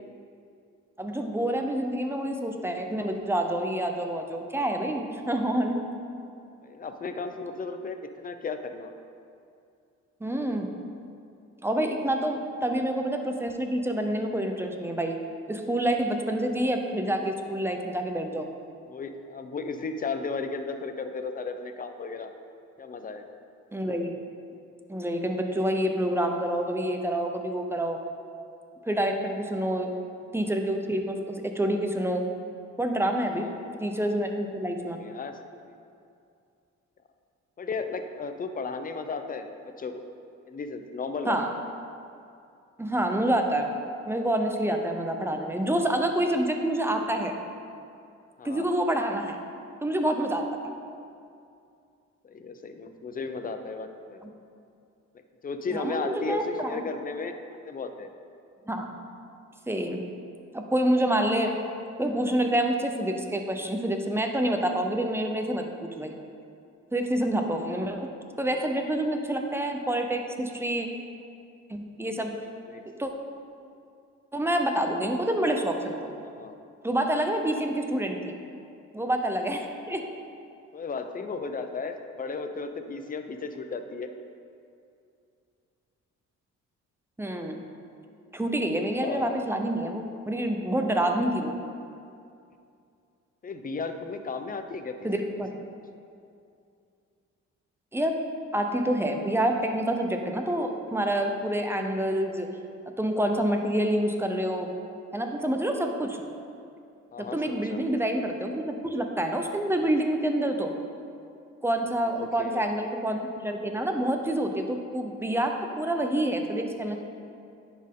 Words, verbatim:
अब जो बोर है अपनी ज़िंदगी में वही सोचता है इतने बजे आ जाओ, ये आ जाओ, वो आ जाओ, क्या है भाई? और अपने काम से मतलब रखता है, इतना क्या करना। हुँ। और भाई इतना तो तभी मेरे को पता है प्रोफेशनल टीचर बनने में कोई इंटरेस्ट नहीं है भाई। स्कूल लाइफ बचपन से थी, अब फिर जाके स्कूल लाइफ में जाके बैठ जाओ। वही, अब वही इसी चार दीवारी के अंदर फिर करते रहो सारे अपने काम वगैरह, क्या मजा है। वही वही कभी बच्चों का ये प्रोग्राम कराओ, कभी ये कराओ, कभी वो कराओ, फिर डायरेक्टर की सुनो, टीचर की उसकी उस एच ओ डी की सुनो। बहुत ड्रामा है अभी टीचर्स में लाइफ में। यार बट यार लाइक तू पढ़ाने मजा आता है बच्चों को, इन दी सेंस नॉर्मल वे। हाँ हाँ मुझे आता है, मेरे को ऑनेस्टली आता है मज़ा पढ़ाने में। जो अगर कोई सब्जेक्ट मुझे आता है, किसी को हाँ वो पढ़ाना है, तो मुझे बहुत मज़ा आता है। सही है सही है, मुझे भी मजा आता है बात करने में। Like, जो चीज हाँ हमें मुझे आती है उसे बहुत शेयर करने में मजे बहुत है। हाँ सेम। अब कोई मुझे मान ले, कोई पूछने लगता है मुझसे फिजिक्स के क्वेश्चन, फिजिक्स मैं तो नहीं बता पाऊंगी, लेकिन मेरे मेरे से मत पूछ भाई, फिजिक्स नहीं समझा पाऊंगी मैं। कोई वैसे सब्जेक्ट में जो मुझे अच्छा लगता है, पॉलिटिक्स, हिस्ट्री, ये सब, तो तो मैं बता दूंगी इनको, तो बड़े शौक से बताऊँ। वो बात अलग है, पी सी एम की स्टूडेंट थी, वो बात अलग है। कोई बात नहीं, वो हो जाता है, बड़े होते होते पीसीएम पीछे छूट जाती है। हम्म छूट ही गई है मेरी यार, वापस लानी नहीं है वो, बड़ी बहुत डरावनी थी वो। बी आर में काम में आती है क्या तो देखो यार, आती तो है, बी आर टेक्निकल सब्जेक्ट है ना, तो तुम्हारा पूरे एंगल्स, तुम कौन सा मटेरियल यूज कर रहे हो, है ना, तुम समझ रहे हो सब कुछ। हाँ जब हाँ तुम एक समझ बिल्डिंग डिजाइन करते हो तो सब कुछ लगता है ना उसके अंदर, बिल्डिंग के अंदर तो कौन सा ओके। कौन सा एंगल को कौन सा पिलर के ना, मतलब बहुत चीज़ होती है। तो बी आर का पूरा वही है, फिजिक्स केमिस्ट्री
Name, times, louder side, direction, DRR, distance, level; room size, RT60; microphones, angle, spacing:
voice 1, 1.0-5.9 10.2-10.7 11.6-15.2 15.5-18.5 23.7-24.1 24.9-28.0 28.9-29.9 30.3-32.2 32.8-33.5 33.8-35.0 41.3-41.5 42.8-43.7 44.0-47.3 48.4-49.4 49.8-50.4 54.2-54.3 55.7-56.8 58.7-59.0 59.7-60.0 60.5-61.6 62.0-66.1 66.9-68.1 68.4-70.9 71.7-72.4 73.0-73.1 74.3-76.2 76.8-78.3 78.9-80.0 87.2-87.6 88.3-91.5 95.0-95.5 97.9-98.2 98.5-102.5 103.0-104.7 105.1-106.2 107.2-110.7 111.6-117.0, right 1 dB, 10° right, 4 dB, 0.6 m, -27 dB
voice 2, 6.6-8.9 18.9-22.3 22.8-23.3 33.3-33.7 34.8-35.7 37.6-40.0 40.5-41.4 48.4-48.7 52.2-54.2 55.1-58.1 72.7-72.8 76.2-76.5 80.7-84.1 89.0-89.5 93.4-95.3 107.1-107.8 112.0-112.8, left 4 dB, 30° left, 7 dB, 0.5 m, -35 dB
10.0 x 4.4 x 3.7 m, 2.5 s
cardioid pair, 90°, 30 cm